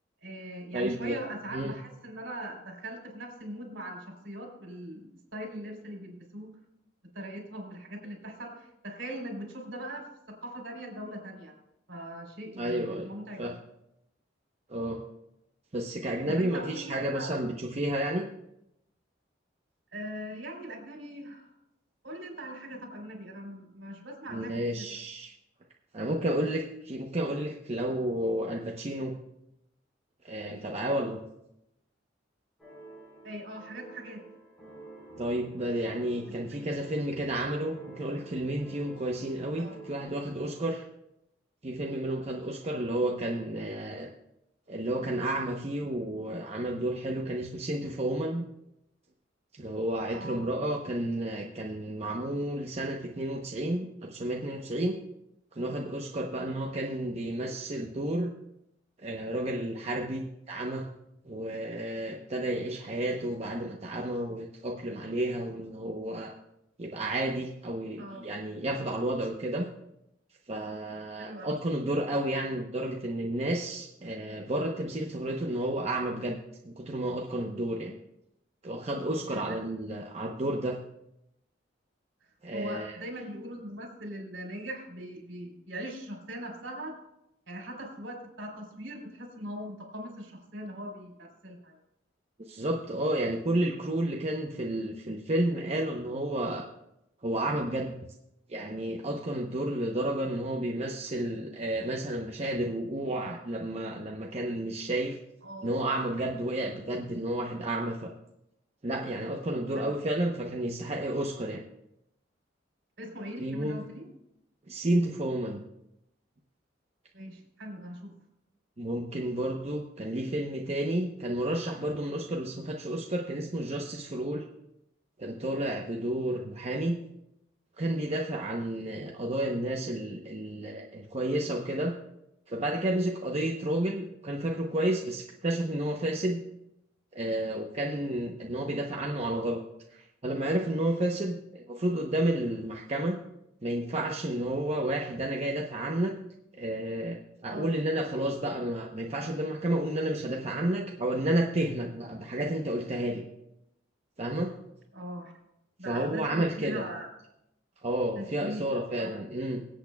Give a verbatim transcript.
آه، يعني طيب. شوية ببقى ساعات مم. بحس ان انا دخلت في نفس المود مع الشخصيات بالستايل اللبس اللي بيلبسوه، بطريقتهم، بالحاجات اللي بتحصل. تخيل انك بتشوف ده بقى في ثقافة تانية لدولة تانية، فشيء يعني ايوه ممتع فاهم. جدا. اه. بس كأجنبي جربت مفيش حاجة انت؟ مثلا بتشوفيها يعني؟ آه يعني الاجنبي، قول لي انت على حاجة. طب اجنبي، انا م- مش بسمع اجنبي كتير. ماشي. انا ممكن اقول لك ممكن اقول لك لو الباتشينو. آه، متابعاه ولا؟ اي اه، حاجات وحاجات. طيب يعني كان في كذا فيلم كده عمله، ممكن اقول لك فيلمين فيهم كويسين قوي، اه. في واحد واخد اوسكار. في فيلم منهم خد اوسكار، اللي هو كان آه، اللي هو كان اعمى فيه وعمل دور حلو، كان اسمه سنت اوف وومن، اللي هو عطر اه. امرأة. كان كان معمول سنة اتنين وتسعين ألف وتسعمية اتنين وتسعين. كان واخد اوسكار بقى ان هو كان بيمثل دور آه، راجل حربي أعمى، وابتدى يعيش حياته بعد ما اتعمى ويتأقلم عليها، وإن هو يبقى عادي أو ي- اه. يعني ياخد على الوضع وكده. حلو قوي. فأتقن الدور قوي، يعني لدرجة إن الناس آه، بره التمثيل افتكرته إن هو أعمى بجد من كتر ما هو أتقن الدور يعني. هو خد أوسكار على فعلا. ال- على الدور ده. هو آه، دايما بيقولوا الممثل الناجح بي بي بيعيش الشخصية نفسها، يعني حتى في الوقت بتاع التصوير بتحس ان هو متقمص الشخصية اللي هو بيمثلها يعني. بالظبط. اه يعني كل الكرو اللي كان في ال- في الفيلم قالوا إن هو هو أعمى بجد. يعني أتقن الدور لدرجة إن هو بيمثل آه، مثلا مشاهد الوقوع لما لما كان مش شايف، إن اه. هو أعمى بجد، وقع بجد إن هو واحد أعمى. فلا يعني أتقن الدور قوي فعلا، فكان يستحق أوسكار يعني. اسمه ايه في الفيلم ده مم... قلت لي؟ سين تو وومن. ماشي، حلو ده هشوف. ممكن برضو كان ليه فيلم تاني كان مرشح برضو من أوسكار بس ما خدش أوسكار، كان اسمه جاستس فور أول. كان طالع بدور محامي، وكان بيدافع عن قضايا الناس ال... ال... الكويسة وكده. فبعد كده مسك قضية راجل وكان فاكره كويس، بس اكتشف إن هو فاسد. آه وكان إن هو بيدافع عنه على غلط. فلما عرف إن هو فاسد، المفروض قدام المحكمة ما ينفعش إن هو واحد أنا جاي أدافع عنك آه أقول اه. إن أنا خلاص بقى ما, ما ينفعش قدام المحكمة أقول إن أنا مش هدافع عنك، أو إن أنا أتهمك بقى بحاجات أنت قلتها لي. فاهمة؟ اه. ده فهو احداث كان عمل كده. فيها اه فيها تشويق. إثارة اه. فعلا. امم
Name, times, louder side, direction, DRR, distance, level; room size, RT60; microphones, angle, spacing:
voice 1, 0.2-6.5 7.1-11.5 11.9-13.5 16.3-17.4 19.9-21.5 22.0-24.9 33.2-34.2 36.5-36.9 39.6-39.8 50.1-50.5 68.0-68.2 71.2-71.6 79.2-79.6 82.5-86.9 87.5-91.8 105.4-105.8 109.8-110.0 113.0-114.1 117.1-118.1 147.5-147.7 154.9-155.3 155.8-157.1 158.2-158.6 159.0-159.1, right 1 dB, 70° right, 1 dB, 3.5 m, -40 dB
voice 2, 0.7-1.2 1.5-1.7 12.6-13.1 13.4-13.5 14.7-15.0 15.7-18.3 24.3-25.3 25.9-29.1 30.2-31.2 35.2-40.8 41.6-44.1 44.7-48.4 49.6-55.0 55.5-58.3 59.0-60.9 61.2-66.3 66.8-69.7 70.5-76.4 76.6-77.9 78.6-80.8 82.4-83.0 92.5-96.7 97.2-97.9 98.5-105.2 105.6-108.1 108.8-111.6 113.4-113.8 114.7-115.6 118.8-124.5 125.2-127.0 127.8-131.9 132.5-136.4 137.1-139.6 139.9-143.2 143.6-146.1 146.6-153.2 154.2-154.5 155.8-156.8 157.8-159.7, right 1 dB, 35° right, 0 dB, 0.8 m, -31 dB
sound 1, 32.6-40.1, right 2 dB, 5° left, 4.5 m, -49 dB
24.5 x 8.3 x 2.3 m, 0.83 s
head